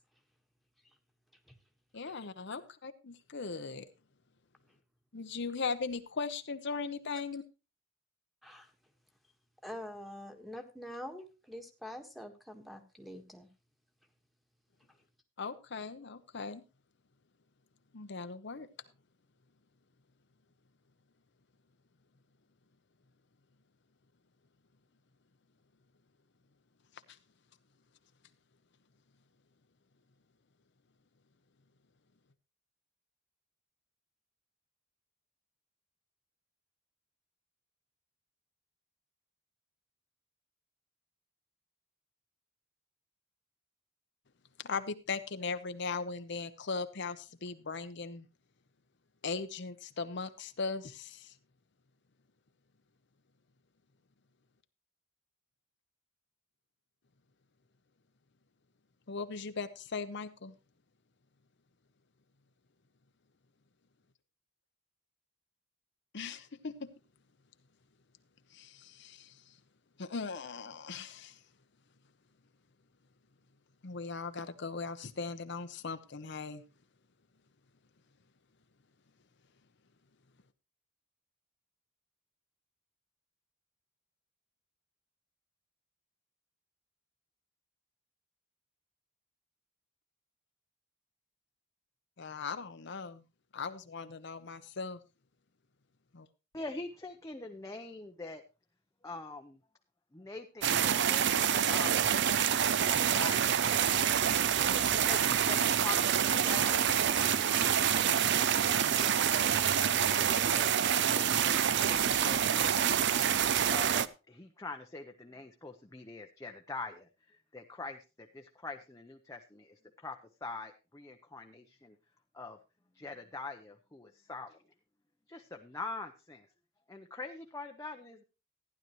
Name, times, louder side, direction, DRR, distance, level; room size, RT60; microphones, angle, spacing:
voice 1, 1.9-3.8 5.1-7.4 15.4-16.6 17.9-18.7 44.6-48.3 49.2-51.3 59.1-60.5 66.1-66.9 68.5-69.6 70.0-71.4 73.8-76.6 92.2-93.2 93.5-95.0 96.1-96.3, left 4 dB, 60° left, 9 dB, 0.8 m, -39 dB
voice 2, 9.6-13.5, left 1 dB, ahead, 3 dB, 1.4 m, -45 dB
voice 3, 96.5-98.4 99.0-99.6 100.1-102.2 102.8-103.6 104.6-106.9 107.3-109.5 110.0-112.9 113.7-122.0 122.3-122.6 122.9-124.6 125.3-126.5 126.9-128.2, left 3 dB, 15° left, 3 dB, 0.7 m, -44 dB
sound 1, 100.6-114.1, right 8 dB, 60° right, 0.5 m, -27 dB
15.0 x 10.5 x 3.1 m, 0.30 s
head